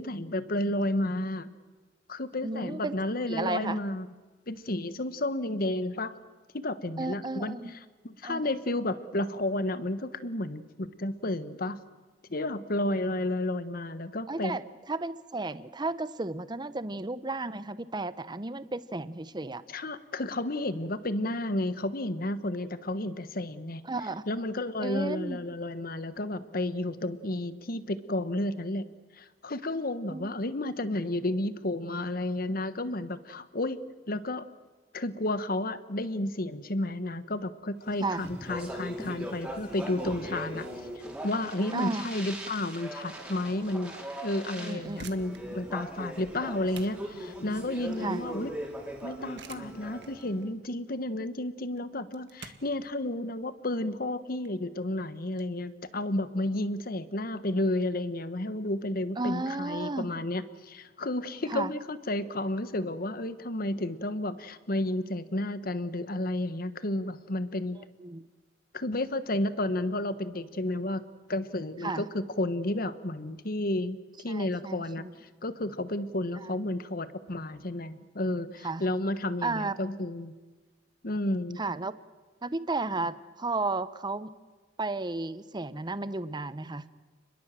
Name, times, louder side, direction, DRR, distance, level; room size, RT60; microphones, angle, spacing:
voice 1, 0.0-1.5 2.1-4.1 4.5-6.1 6.5-7.7 8.0-11.8 12.3-14.6 19.7-23.8 24.3-28.9 29.1-33.8 34.1-34.4 34.9-40.7 41.2-48.5 49.0-67.8 68.7-71.0 71.3-75.0 75.4-80.3 81.0-81.6, left 1 dB, 55° left, 13 dB, 1.3 m, -32 dB
voice 2, 2.4-3.0 3.3-3.8 7.0-7.7 8.2-8.4 14.3-19.6 23.9-24.2 24.8-25.4 30.1-30.3 38.0-38.2 41.7-42.0 44.6-45.0 45.4-45.6 48.0-48.2 59.2-60.1 61.5-61.7 68.0-68.3 71.8-72.1 74.3-75.1 76.4-76.6 78.6-78.8 79.4-79.8 81.6-81.9 82.4-84.3 84.8-86.9, right 3 dB, 25° right, 14 dB, 0.9 m, -33 dB
Speech, 37.9-50.3, right 1 dB, 5° right, 4.8 m, -40 dB
sound 1, 44.8-55.4, right 5 dB, 65° right, 1.9 m, -51 dB
30.0 x 21.5 x 7.6 m, 1.3 s
head